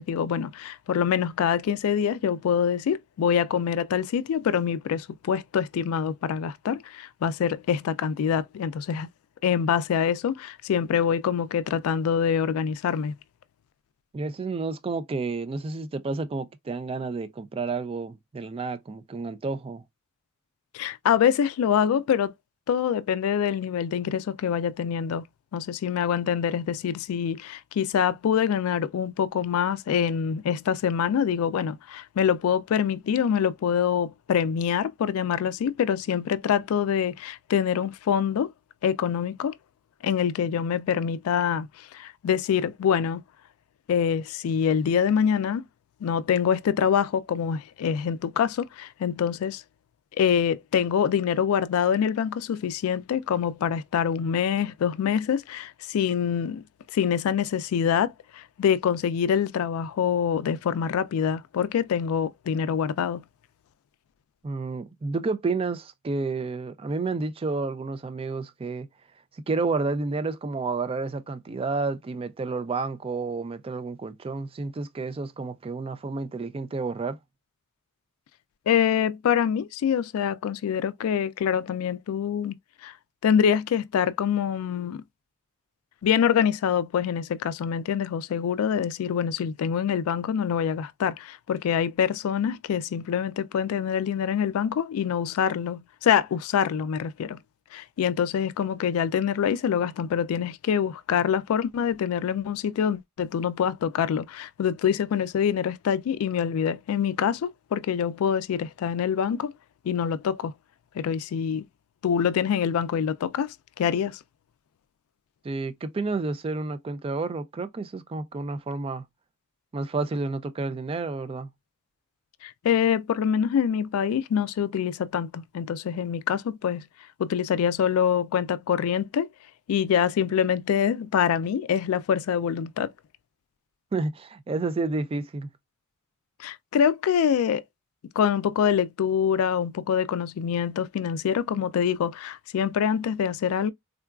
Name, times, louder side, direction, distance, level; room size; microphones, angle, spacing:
voice 1, 0.0-9.1 9.4-13.1 20.7-22.3 22.7-25.2 25.5-38.5 38.8-39.6 40.0-41.7 41.9-43.2 43.9-45.6 46.0-49.6 50.2-56.6 56.9-63.2 78.7-82.6 82.8-82.9 83.2-85.0 86.0-97.4 97.7-109.5 109.8-110.5 111.0-111.6 112.0-114.2 122.4-126.9 127.2-129.3 129.7-132.9 136.4-137.6 138.2-143.7, left 8 dB, 85° left, 0.3 m, -25 dB
voice 2, 14.1-19.8 64.4-68.9 69.3-77.2 115.4-119.1 119.7-121.5 133.9-135.5, right 3 dB, 25° right, 0.3 m, -30 dB
3.7 x 2.3 x 2.2 m
head